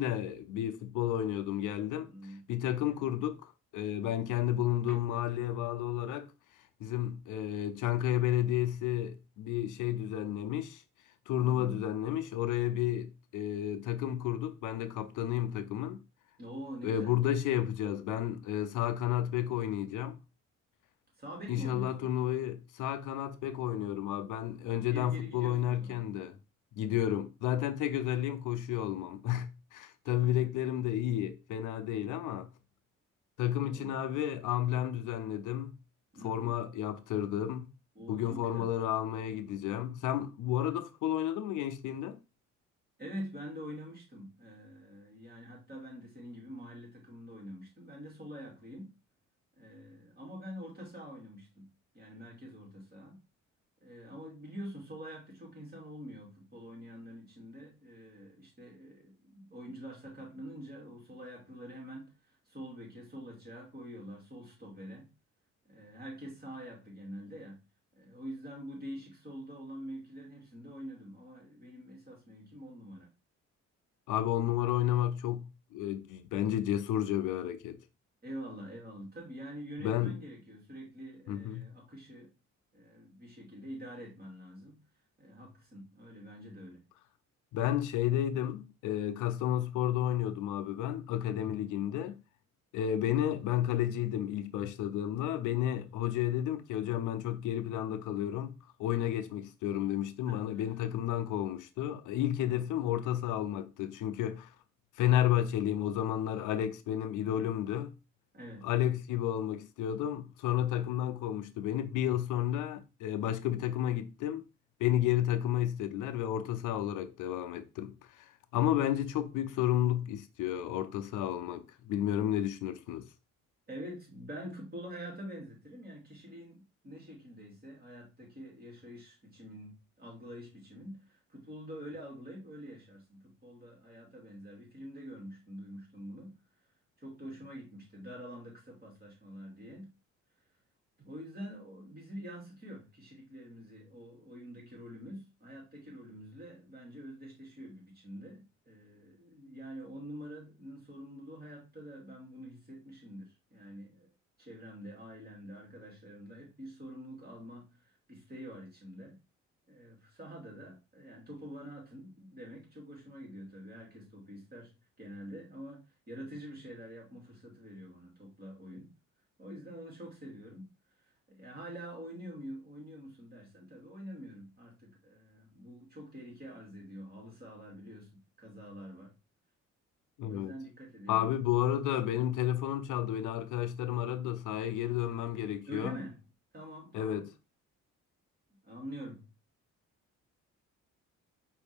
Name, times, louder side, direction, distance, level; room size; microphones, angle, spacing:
voice 1, 0.0-2.1 2.5-6.3 6.8-10.8 11.3-16.0 16.8-20.2 21.5-26.4 26.8-32.5 33.4-35.7 36.2-37.7 38.1-42.2 74.1-77.8 79.8-80.2 81.3-81.7 87.5-92.2 92.7-104.5 105.0-107.9 108.6-114.4 114.8-123.1 180.2-180.5 181.1-186.0 186.9-187.3, left 12 dB, 90° left, 0.5 m, -32 dB
voice 2, 2.0-2.4 2.9-3.0 4.9-5.0 11.4-11.8 16.4-17.1 21.2-22.1 24.6-26.0 30.2-30.3 33.6-34.0 36.1-36.6 38.0-38.7 43.0-49.0 49.6-51.7 51.9-53.2 53.8-62.2 62.5-65.1 65.6-67.6 67.9-73.1 78.2-82.3 82.7-84.8 85.2-86.8 100.3-100.7 108.3-108.7 123.7-136.3 137.0-139.9 141.0-154.1 154.4-159.2 159.7-168.9 169.4-170.7 171.3-179.1 180.2-181.3 185.7-186.2 186.5-187.3 188.6-189.3, equal, 30° right, 2.5 m, -46 dB
5.0 x 2.7 x 3.4 m
cardioid pair, 90°, 30 cm